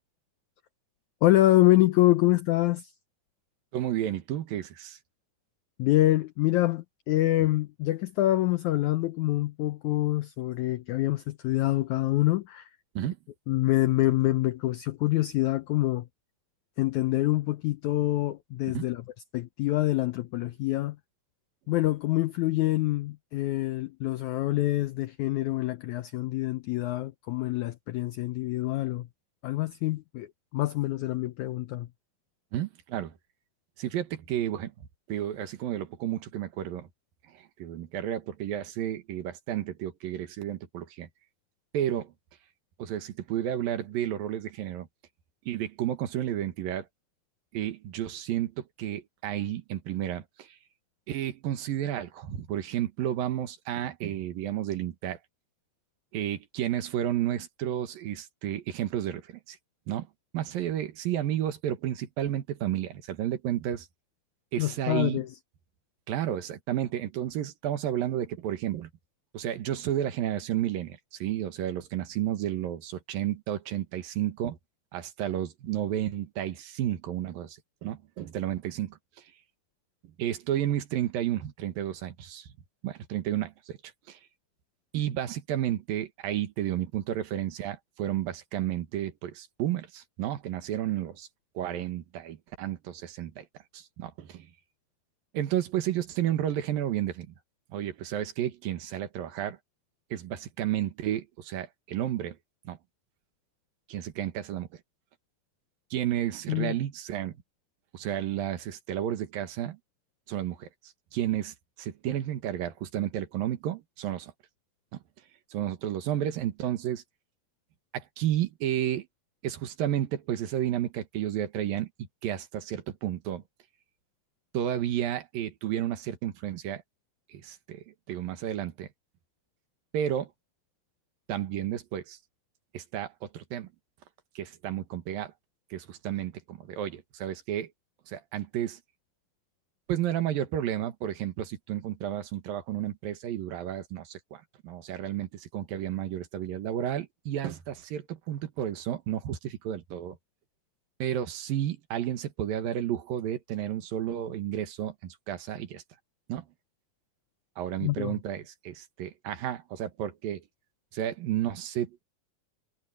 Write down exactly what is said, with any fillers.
Hola Doménico, ¿cómo estás? Todo muy bien, ¿y tú qué dices? Bien, mira, em, ya que estábamos hablando como un poco sobre qué habíamos estudiado cada uno, Ujú. me, me, me, me causó curiosidad como entender un poquito Ujú. desde la perspectiva de la antropología, bueno, cómo influyen eh, los roles de género en la creación de identidad, como en la experiencia individual o algo así, eh, más o menos era mi pregunta. Ujú. Claro. Sí, fíjate que, bueno, digo, así como de lo poco mucho que me acuerdo digo, de mi carrera, porque ya hace eh, bastante, digo, que egresé de antropología, pero, o sea, si te pudiera hablar de los roles de género y de cómo construyen la identidad, eh, yo siento que ahí, en primera, eh, considera algo. Por ejemplo, vamos a, eh, digamos, delimitar eh, quiénes fueron nuestros este, ejemplos de referencia, ¿no? Más allá de, sí, amigos, pero principalmente familiares. Al final de cuentas, Los es ahí, padres. claro, exactamente. Entonces, estamos hablando de que, por ejemplo, o sea, yo soy de la generación millennial, ¿sí? O sea, de los que nacimos de los ochenta, ochenta y cinco hasta los noventa y cinco, una cosa así, ¿no? Hasta el noventa y cinco. Estoy en mis treinta y uno, treinta y dos años. Bueno, treinta y uno años, de hecho. Y básicamente ahí te digo, mi punto de referencia fueron básicamente pues boomers, ¿no? Que nacieron en los cuarenta y tantos, sesenta y tantos, ¿no? Entonces pues ellos tenían un rol de género bien definido. Oye, pues sabes qué, quien sale a trabajar es básicamente, o sea, el hombre, ¿no? Quien se queda en casa es la mujer. Quienes Mm. realizan, o sea, las este, labores de casa son las mujeres. Quienes se tienen que encargar justamente del económico son los hombres, ¿no? Son nosotros los hombres. Entonces, aquí eh, es justamente pues esa dinámica que ellos ya traían y que hasta cierto punto todavía eh, tuvieron una cierta influencia, este, digo, más adelante, pero también después está otro tema que está muy compegado, que es justamente como de, oye, ¿sabes qué? O sea, antes pues no era mayor problema, por ejemplo, si tú encontrabas un trabajo en una empresa y durabas no sé cuánto, ¿no? O sea, realmente sí como que había mayor estabilidad laboral y hasta cierto punto, y por eso no justifico del todo, pero sí alguien se podía dar el lujo de tener un solo ingreso en su casa y ya está, ¿no? Ahora mi pregunta es, este, ajá, o sea, porque, o sea, no sé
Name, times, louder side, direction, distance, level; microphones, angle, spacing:
voice 1, 1.2-2.9 5.8-12.7 13.5-16.1 16.8-19.0 19.3-21.0 21.7-29.1 29.4-31.9 64.6-65.3 106.5-106.8 157.8-158.2, left 16 dB, 85° left, 1.7 m, -26 dB
voice 2, 3.7-5.0 12.9-13.2 18.7-18.8 32.5-33.1 33.8-34.7 35.1-36.9 37.3-41.1 41.7-42.1 42.8-44.9 45.5-46.9 47.5-50.6 51.1-55.2 56.1-59.6 59.9-60.1 60.3-63.9 64.5-65.2 66.1-68.9 69.3-74.6 74.9-79.3 80.0-82.5 82.8-84.2 84.9-91.3 91.5-93.5 93.7-94.5 95.3-97.3 97.7-99.6 100.1-102.4 102.6-102.8 103.9-104.8 105.9-107.4 107.9-109.8 110.3-114.3 114.9-115.0 115.5-117.0 117.9-119.1 119.4-121.9 122.2-123.4 124.5-126.8 127.3-128.9 129.9-130.3 131.3-132.2 132.7-133.7 134.4-135.3 135.7-137.7 138.1-138.8 139.9-150.2 151.0-155.8 156.3-156.5 157.6-160.5 160.9-162.0, right 11 dB, 75° right, 3.2 m, -32 dB
omnidirectional pair, 4.2 m